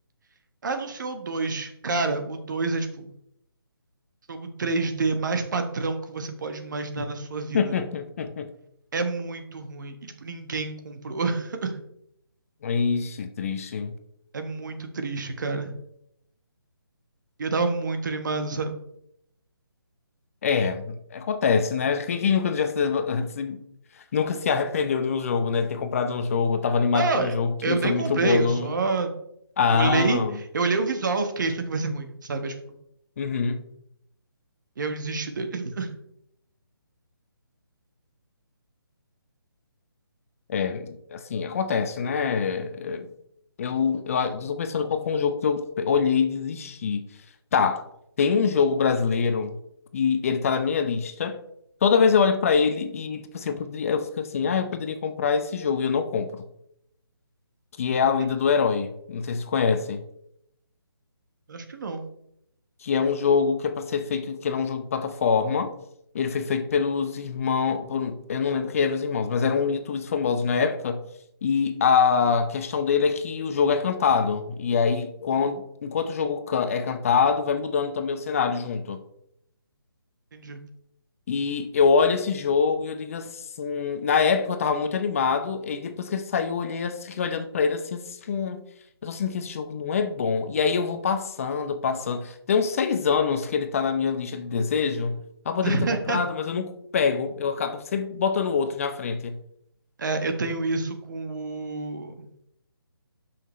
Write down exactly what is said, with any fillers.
Anunciou o dois. Cara, o dois é tipo o jogo três D mais padrão que você pode imaginar na sua vida. É muito ruim. E, tipo, ninguém comprou. Ixi, triste. É muito triste, cara. E eu tava muito animado, sabe? É, acontece, né? Acho que quem nunca, já se, se- nunca se arrependeu de um jogo, né? Ter comprado um jogo, tava animado com um Não, jogo que não eu foi nem muito comprei, eu bom. só Ah, olhei. Eu olhei o visual e fiquei, isso aqui vai ser ruim, sabe? Tipo, uhum. e eu desisti dele. É, assim, acontece, né? É, Eu, eu estou pensando qual foi um jogo que eu olhei e desisti. Tá, tem um jogo brasileiro e ele tá na minha lista. Toda vez eu olho pra ele e, tipo assim, eu poderia, eu fico assim, ah, eu poderia comprar esse jogo e eu não compro. Que é A Lenda do Herói. Não sei se você conhece. Acho que não. Que é um jogo que é para ser feito, que ele é um jogo de plataforma. Ele foi feito pelos irmãos, por- eu não lembro quem eram os irmãos, mas eram YouTubers famosos na época. E a questão dele é que o jogo é cantado. E aí, quando, enquanto o jogo can- é cantado, vai mudando também o cenário junto. Entendi. E eu olho esse jogo e eu digo assim. Na época eu tava muito animado, e depois que ele saiu, eu olhei assim, fiquei olhando pra ele assim, assim. Eu tô sentindo que esse jogo não é bom. E aí eu vou passando, passando. Tem uns seis anos que ele tá na minha lista de desejo. Eu poderia ter comprado, mas eu não pego. Eu acabo sempre botando outro na frente. É, eu tenho isso com o.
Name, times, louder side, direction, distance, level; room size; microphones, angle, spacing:
voice 1, 0.6-3.1 4.3-7.8 8.9-11.8 14.3-15.8 17.4-18.8 26.9-27.3 27.6-29.1 29.7-32.5 34.8-35.9 61.5-62.0 80.3-80.6 95.6-96.2 100.0-102.3, right 3 dB, 50° right, 1.3 m, -28 dB
voice 2, 7.5-8.5 12.6-13.9 20.4-23.6 24.1-28.7 29.6-30.4 33.2-33.6 40.5-43.1 43.6-47.1 47.5-47.9 48.2-49.6 49.9-51.4 51.8-56.4 57.8-60.0 62.8-65.7 66.1-71.0 71.4-79.0 81.3-88.6 89.0-99.4, left 6 dB, 35° left, 0.7 m, -25 dB
12.0 x 5.9 x 3.1 m
figure-of-eight pair, 155°, 13 cm